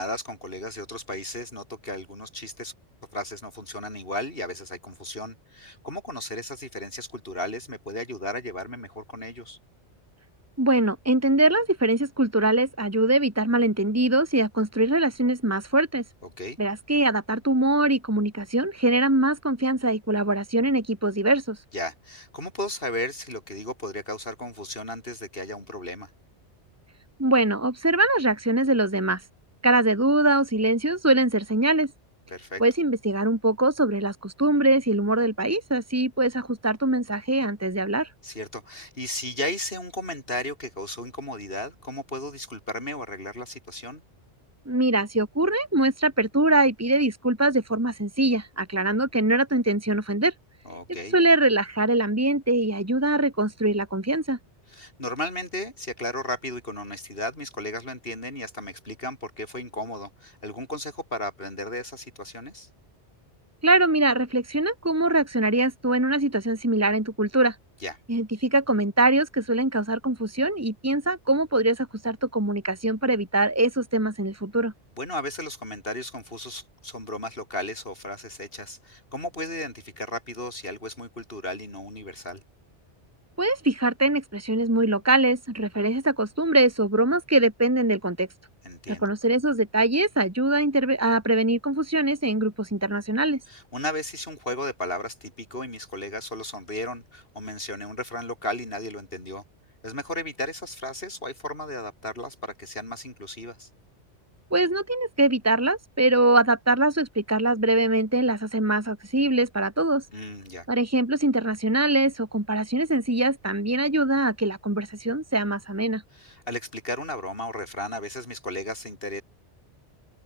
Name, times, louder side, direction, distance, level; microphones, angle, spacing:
voice 1, 0.0-2.7 3.1-9.6 16.4-16.6 21.7-26.1 32.3-32.6 38.2-44.0 50.6-51.2 54.7-62.7 67.8-68.0 75.0-82.4 88.6-89.1 93.5-99.4 99.8-103.7 110.1-110.7 116.1-119.2, left 1 dB, 50° left, 6.7 m, -34 dB
voice 2, 10.6-16.0 16.6-21.6 27.2-29.2 29.6-31.9 32.6-38.1 44.7-50.3 51.1-54.4 63.6-67.5 68.1-74.7 83.4-88.3 88.9-93.4 104.5-110.0 110.7-116.0, right 2 dB, 15° right, 2.6 m, -23 dB
omnidirectional pair, 1.2 m